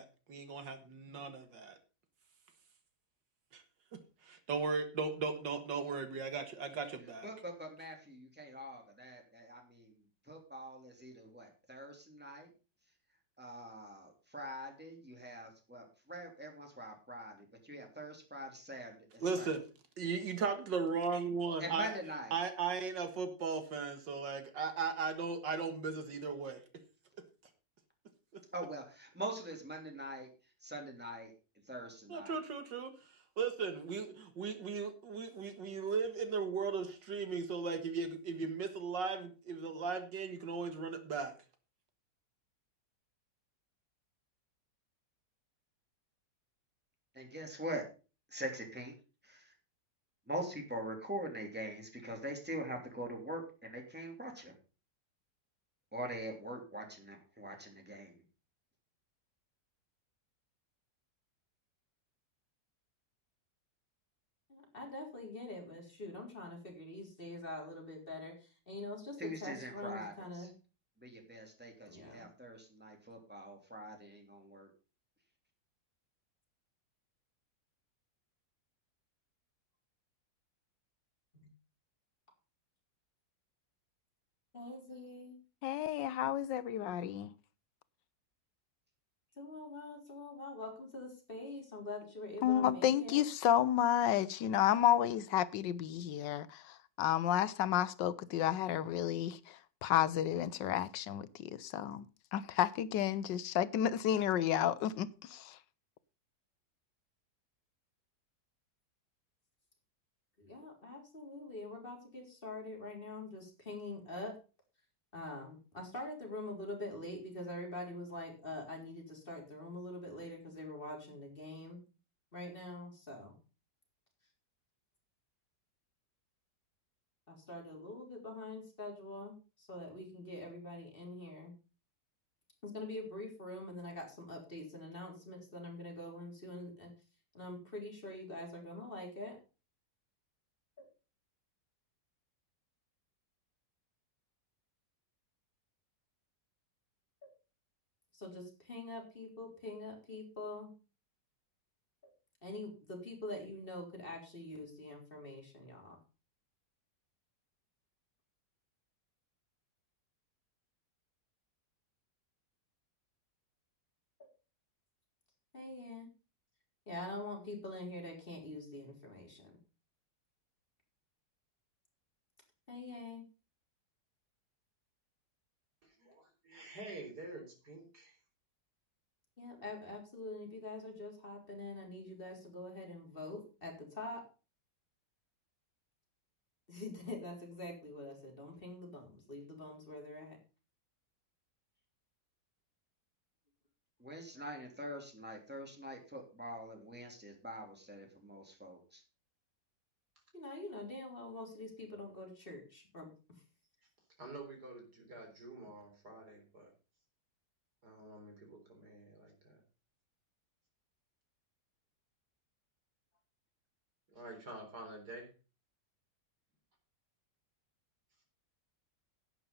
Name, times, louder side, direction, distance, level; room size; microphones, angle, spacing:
voice 1, 0.0-1.8 3.5-3.6 4.2-7.3 19.2-19.6 20.0-22.0 22.3-26.6 28.3-28.4 32.1-32.9 33.4-41.3, right 5 dB, 80° right, 2.2 m, -37 dB
voice 2, 7.2-9.9 10.3-12.5 13.4-19.5 21.6-22.3 28.5-30.3 30.6-31.3 31.7-32.4 47.1-47.8 48.3-48.9 49.2-49.5 50.3-54.5 55.9-58.2 69.2-70.5 71.0-74.7 194.0-199.0, equal, 5° right, 3.1 m, -44 dB
voice 3, 64.5-70.5 71.9-72.3 81.3-81.5 84.5-85.4 89.4-93.3 110.4-114.3 115.1-121.8 122.3-123.3 127.3-131.5 132.6-136.9 137.3-139.4 140.8-140.9 148.1-150.7 152.4-156.0 165.5-166.1 166.9-169.6 172.7-173.3 179.4-184.2 186.7-190.4 200.3-203.1, left 2 dB, 30° left, 4.0 m, -45 dB
voice 4, 85.6-87.3 92.4-102.1 102.3-105.6, left 11 dB, 80° left, 1.4 m, -31 dB
voice 5, 175.8-178.2 194.3-194.5 204.2-206.7 207.8-209.6 214.1-215.3, right 2 dB, 60° right, 4.5 m, -49 dB
11.0 x 8.9 x 5.4 m
omnidirectional pair, 1.9 m